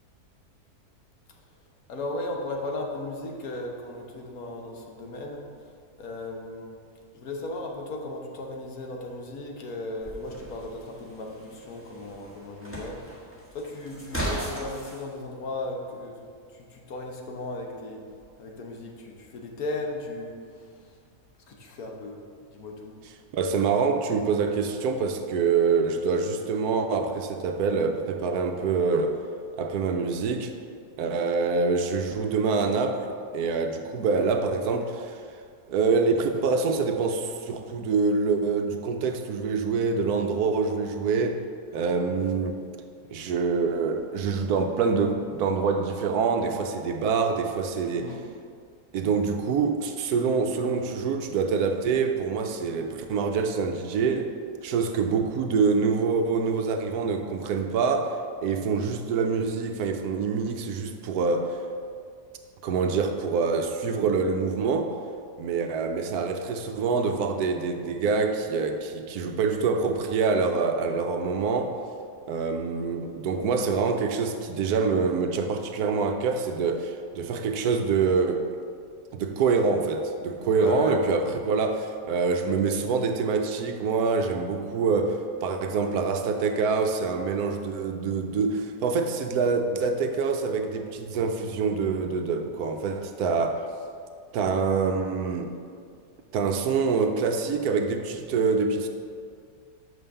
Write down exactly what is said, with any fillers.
Alors oui, on pourrait parler un peu de musique, euh, comme on est tous les deux dans, dans ce domaine. Euh, je voulais savoir un peu toi comment tu t'organisais dans ta musique. Euh, moi je te parle peut-être un peu de ma production, comment, comment je le fais. Toi tu, tu, tu t'organises dans des endroits, que, tu, tu t'organises comment avec, tes, avec ta musique, tu, tu fais des thèmes, tu... Qu'est-ce que tu fais un peu? Dis-moi tout. Bah, c'est marrant que tu me poses la question parce que je dois justement, après cet appel, euh, préparer un peu, euh, un peu ma musique. Euh, je joue demain à Naples et euh, du coup, bah, là par exemple, euh, les préparations ça dépend surtout de, le- du contexte où je vais jouer, de l'endroit où je vais jouer. Euh, je, je joue dans plein de- d'endroits différents, des fois c'est des bars, des fois c'est des, et donc du coup, selon, selon où tu joues, tu dois t'adapter. Pour moi, c'est primordial, c'est un D J, chose que beaucoup de nouveaux, nouveaux arrivants ne comprennent pas. Et ils font juste de la musique, enfin ils font ils mixent juste pour, euh, comment dire, pour euh, suivre le, le mouvement. Mais, euh, mais ça arrive très souvent de voir des, des, des gars qui, euh, qui, qui jouent pas du tout approprié à leur, à leur moment. Euh, donc moi, c'est vraiment quelque chose qui déjà me, me tient particulièrement à cœur, c'est de, de faire quelque chose de de cohérent en fait, de cohérent. Et puis après voilà, euh, je me mets souvent des thématiques. Moi j'aime beaucoup euh, par exemple la Rasta Tech House, c'est un mélange de, de, de... Enfin, en fait c'est de la, de la Tech House avec des petites infusions de, de dub quoi. En fait t'as, t'as un, t'as un son euh, classique avec des petites, euh, des petites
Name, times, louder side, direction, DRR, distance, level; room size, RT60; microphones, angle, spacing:
voice 1, 1.9-5.4 6.0-6.7 7.1-13.0 13.5-16.2 16.6-18.0 18.4-20.3 21.5-22.1 22.5-22.9 47.9-48.2 80.6-81.0, left 2 dB, 65° left, 1 dB, 1.4 m, -36 dB
sound 1, 10.0-15.0, right 1 dB, 10° left, 1.3 m, -37 dB
voice 2, 23.3-29.2 29.6-30.5 31.0-35.2 35.7-41.4 41.7-42.6 43.1-48.2 48.9-54.3 54.6-58.1 58.4-61.6 62.6-64.9 65.4-71.8 72.3-78.4 79.1-93.7 94.3-95.5 96.3-98.9, right 4 dB, 75° right, 6 dB, 1.1 m, -25 dB
6.2 x 5.6 x 6.7 m, 2.2 s
omnidirectional pair, 1.7 m